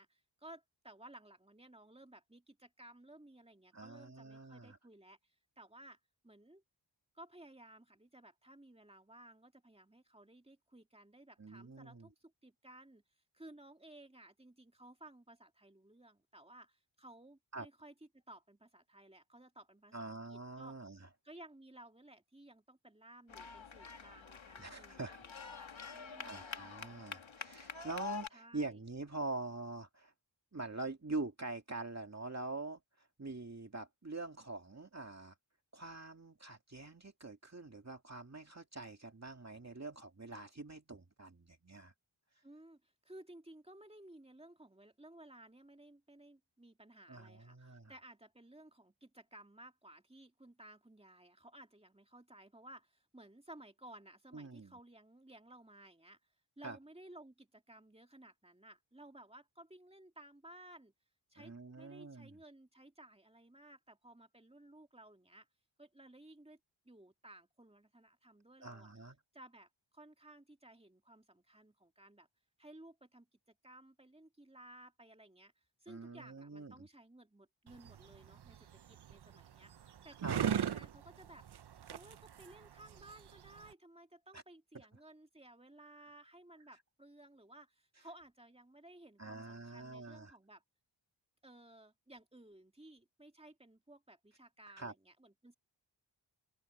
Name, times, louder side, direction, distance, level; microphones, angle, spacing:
voice 1, 0.0-6.6 7.1-13.0 13.3-20.8 21.2-26.5 28.3-28.8 42.4-56.2 56.6-60.9 61.3-65.5 65.8-66.6 66.8-68.9 69.3-72.3 72.6-81.5 81.9-90.6 91.4-95.6, right 1 dB, 15° right, 2.7 m, -57 dB
voice 2, 3.7-4.8 11.4-12.1 17.5-17.7 19.9-21.1 24.6-25.2 25.5-25.7 26.2-30.1 30.5-35.3 35.7-41.9 47.1-47.9 54.3-54.7 56.6-56.8 61.4-62.3 68.6-69.2 75.9-76.9 80.2-80.4 89.2-90.4 94.8-94.9, right 3 dB, 35° right, 2.1 m, -45 dB
sound 1, 23.3-28.3, left 6 dB, 80° left, 1.8 m, -47 dB
sound 2, 77.7-83.7, right 8 dB, 60° right, 0.6 m, -40 dB
wide cardioid pair, 75°, 46 cm